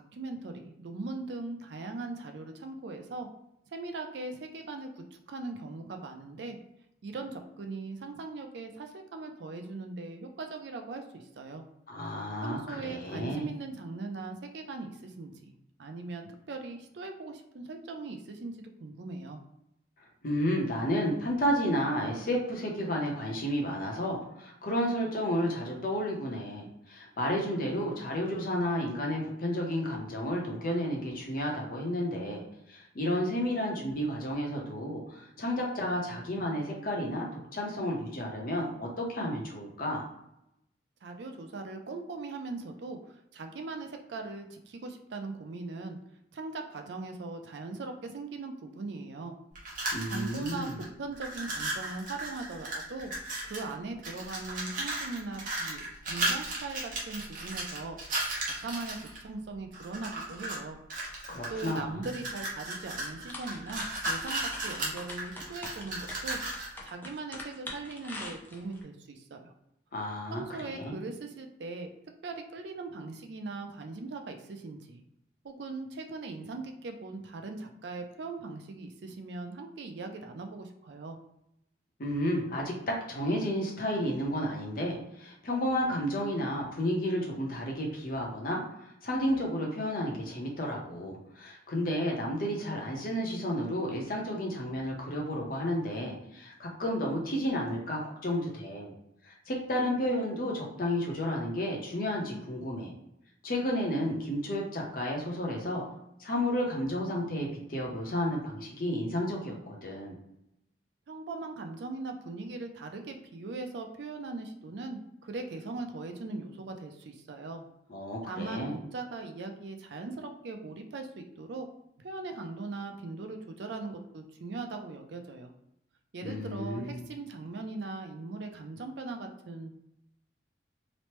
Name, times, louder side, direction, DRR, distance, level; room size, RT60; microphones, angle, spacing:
voice 1, 0.1-3.3 3.7-6.6 7.0-11.6 12.4-15.5 15.8-19.4 41.0-46.0 46.3-49.4 50.1-53.1 53.4-58.0 58.4-60.8 61.5-66.4 66.8-69.5 70.3-71.9 72.2-75.0 75.4-81.2 111.1-117.6 118.3-121.7 122.0-125.5 126.1-129.7, right 3 dB, 70° right, 5 dB, 0.4 m, -40 dB
voice 2, 11.9-13.5 20.2-32.4 32.7-40.0 49.9-50.8 61.3-62.1 69.9-70.4 70.7-70.9 82.0-98.9 99.3-102.9 103.4-105.8 106.2-110.2 117.9-118.7 126.2-127.1, equal, 50° left, -1 dB, 0.7 m, -32 dB
Screw Box, 49.6-50.8 51.1-53.7 54.0-59.2 59.7-60.6 60.9-66.8, right 2 dB, 45° right, 0.9 m, -35 dB
sound 1, 63.0-68.8, left 2 dB, 10° left, 0.4 m, -43 dB
3.0 x 2.1 x 3.0 m, 0.82 s
head